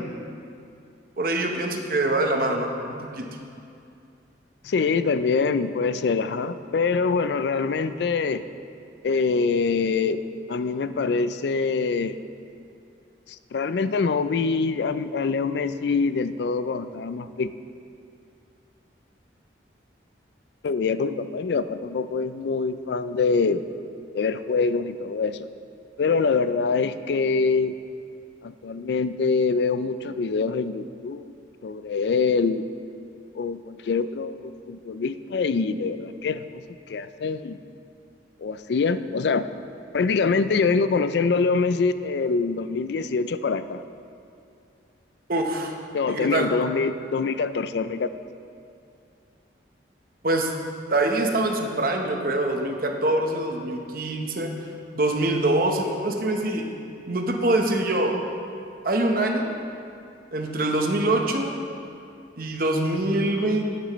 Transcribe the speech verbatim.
Por ahí yo pienso que va de la mano, ¿no? Un poquito. Sí, también puede ser, ajá. Pero bueno, realmente eh, a mí me parece, realmente no vi a, a Leo Messi del todo cuando estaba más pequeño. Lo veía con mi papá y mi papá tampoco es muy fan de, de ver juegos y todo eso. Pero la verdad es que actualmente veo muchos videos en YouTube sobre él o cualquier otro futbolista y de verdad que las cosas que hacen o hacían, o sea, prácticamente yo vengo conociendo a Leo Messi el dos mil dieciocho para acá. Uf, No, ¿y qué te miento, tal? dos mil, dos mil catorce, dos mil catorce. Pues ahí estaba en su prime, yo creo, dos mil catorce, dos mil quince, dos mil doce. No, es que Messi, no te puedo decir yo, hay un año entre el dos mil ocho y dos mil veinte.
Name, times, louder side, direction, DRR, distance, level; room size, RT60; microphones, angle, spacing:
voice 1, 1.2-3.3 45.3-45.8 46.1-46.5 50.2-50.5 50.9-54.5 54.9-56.7 57.1-58.2 58.8-59.5 60.3-61.5 62.4-63.6, right 2 dB, 50° right, 3 dB, 1.0 m, -24 dB
voice 2, 4.6-8.4 9.0-10.2 10.5-12.2 13.5-17.5 20.6-23.6 24.1-25.5 26.0-27.8 28.4-31.3 31.6-32.7 33.3-36.4 36.9-37.6 38.4-39.5 39.9-43.8 45.9-48.1, left 4 dB, 65° left, 12 dB, 0.3 m, -24 dB
12.5 x 10.0 x 3.1 m, 2.5 s
head